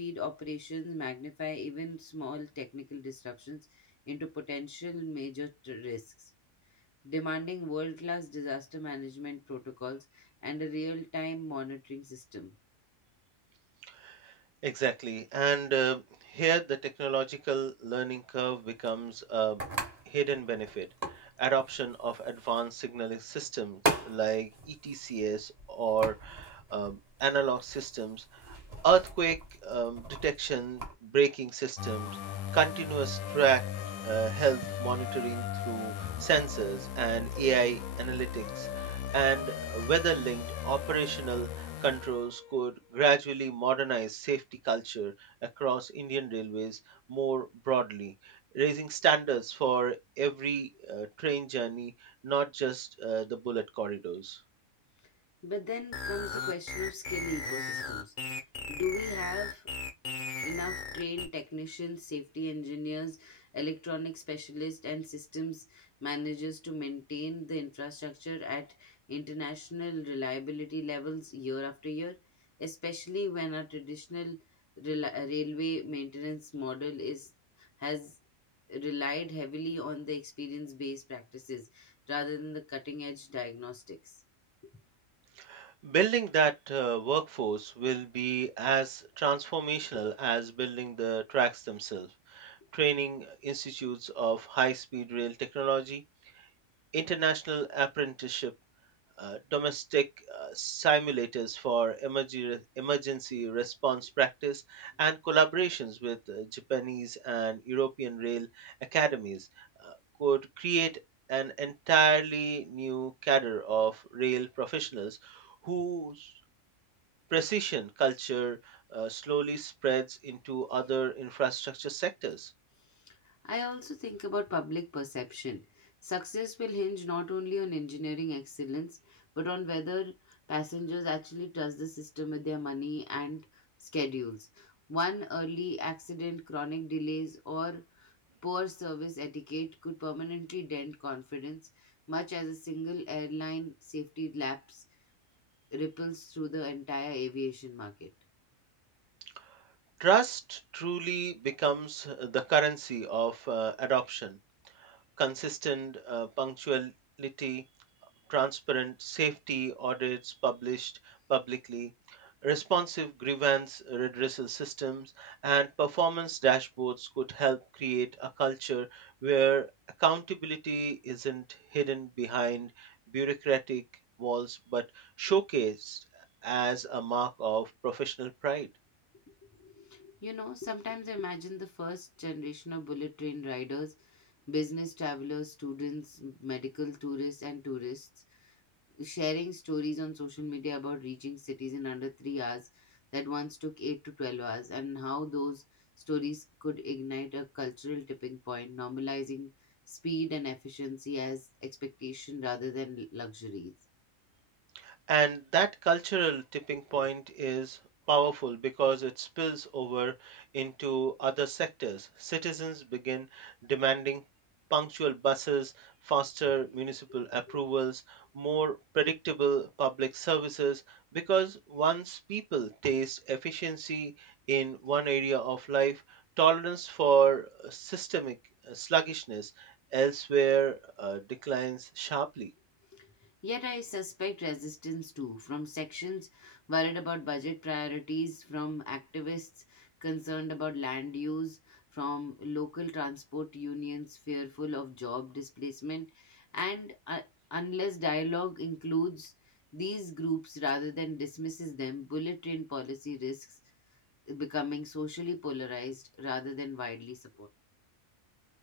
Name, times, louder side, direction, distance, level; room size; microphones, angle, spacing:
voice 1, 0.0-3.6 4.1-6.0 7.0-12.5 55.4-58.1 58.7-59.6 60.4-72.2 72.6-74.4 74.8-77.3 77.6-78.1 78.7-84.0 123.4-133.4 133.9-138.1 138.4-141.6 142.1-144.8 145.7-148.1 179.6-183.9 184.5-188.1 188.4-188.5 189.0-192.6 193.1-195.6 196.1-199.5 199.9-203.7 217.5-217.6 232.9-233.1 233.4-249.3 249.7-253.5 254.3-257.5, left 2 dB, 20° left, 0.5 m, -36 dB
voice 2, 13.9-14.3 14.6-19.6 20.1-20.9 21.1-23.8 24.0-28.6 28.8-29.4 29.6-32.1 32.5-33.6 34.0-45.1 45.4-46.8 47.1-54.4 85.4-96.0 96.9-98.5 99.2-109.9 110.2-110.9 111.3-116.3 117.3-122.5 150.0-154.4 154.8-156.9 157.2-157.6 158.3-169.7 170.0-171.4 171.7-173.8 174.2-176.0 176.4-178.7 204.7-207.8 208.1-214.2 214.7-226.0 226.4-228.4 228.6-232.5, right 7 dB, 65° right, 0.4 m, -30 dB
sound 1, 18.4-30.9, right 1 dB, 35° right, 0.9 m, -40 dB
sound 2, 31.8-42.6, left 10 dB, 75° left, 0.9 m, -37 dB
sound 3, 55.9-61.3, left 4 dB, 45° left, 0.9 m, -37 dB
2.8 x 2.5 x 3.4 m
omnidirectional pair, 1.4 m